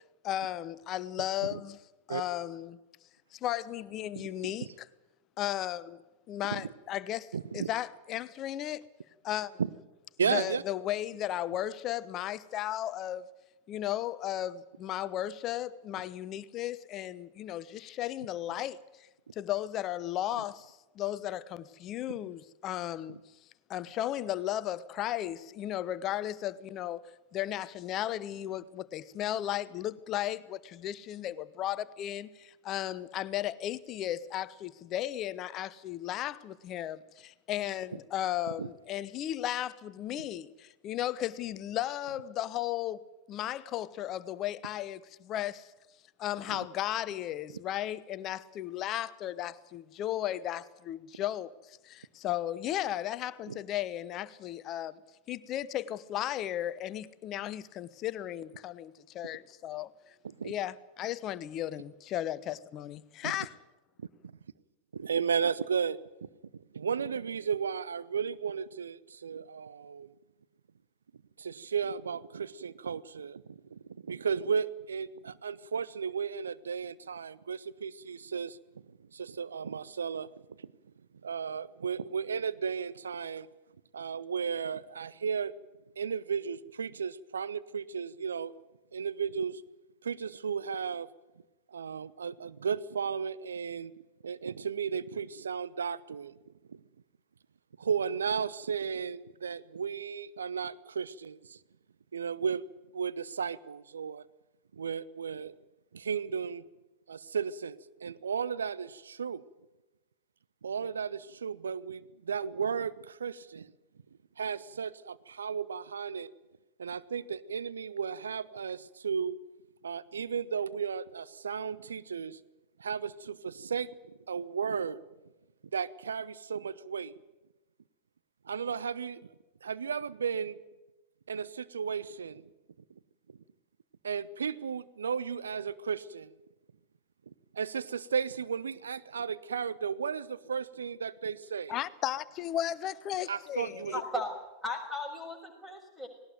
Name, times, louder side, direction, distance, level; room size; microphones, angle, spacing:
voice 1, 0.2-1.8 2.1-2.8 3.3-4.9 5.4-6.0 6.3-7.3 7.5-8.8 9.2-9.6 10.2-13.2 13.7-19.1 19.4-23.2 23.7-27.0 27.3-45.7 46.2-55.0 55.3-59.9 60.4-63.6 141.7-143.9, left 12 dB, 35° left, 1.0 m, -35 dB
voice 2, 4.2-4.5 6.5-6.7 7.3-7.7 9.6-9.7 10.2-10.6 23.1-23.2 38.6-38.7 53.5-53.6 60.4-60.5 63.2-63.4 64.2-64.3 64.9-66.3 66.7-70.1 71.4-73.4 73.7-78.6 79.1-80.3 81.2-83.5 83.9-85.5 86.0-88.5 88.9-89.6 90.0-91.1 91.7-93.9 94.2-96.3 97.8-101.6 102.1-102.6 102.9-104.2 104.7-105.5 105.9-106.6 107.1-109.4 110.6-113.7 114.4-116.3 116.8-119.4 119.8-122.4 122.8-123.9 124.3-125.0 125.7-127.1 128.5-129.2 129.6-130.6 131.3-132.4 134.0-136.3 137.5-141.7 143.3-143.9, right 6 dB, 70° right, 0.8 m, -34 dB
voice 3, 143.9-146.1, left 2 dB, 5° right, 6.1 m, -37 dB
19.5 x 18.5 x 9.4 m
figure-of-eight pair, 90°, 0 cm